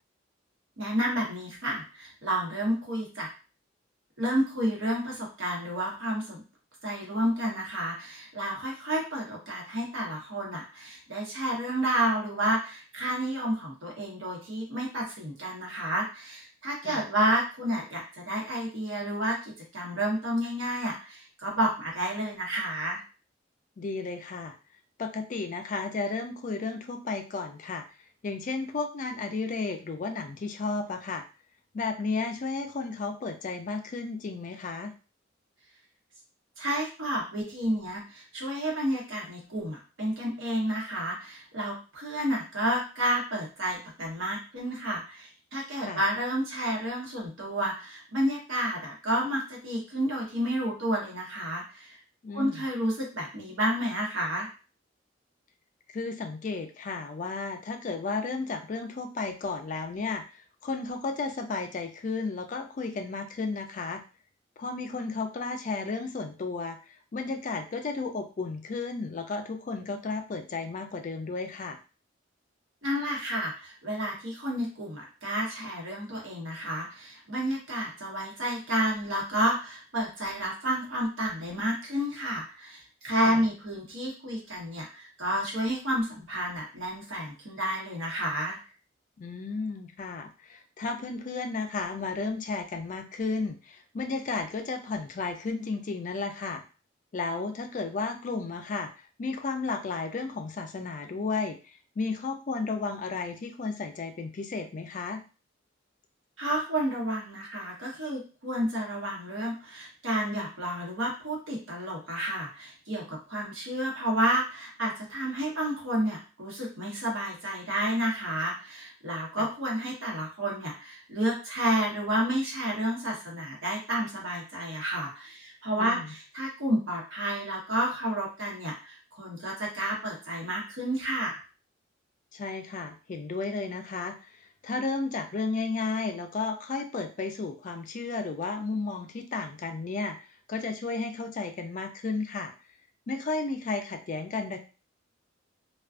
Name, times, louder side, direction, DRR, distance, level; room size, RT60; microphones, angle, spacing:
voice 1, 0.8-3.3 4.2-6.4 6.8-19.4 19.7-23.0 36.6-52.0 52.3-54.5 72.8-88.6 106.4-131.4, equal, 90° right, -2 dB, 1.0 m, -30 dB
voice 2, 23.8-24.6 25.0-27.8 28.2-31.2 31.7-34.9 45.8-46.0 52.2-52.6 55.9-64.0 64.6-71.8 83.2-83.4 89.2-96.6 97.1-105.2 119.4-119.5 125.8-126.1 132.3-134.3 134.6-142.5 143.1-144.6, left 4 dB, 40° left, 6 dB, 0.3 m, -33 dB
2.4 x 2.3 x 2.4 m, 0.33 s
head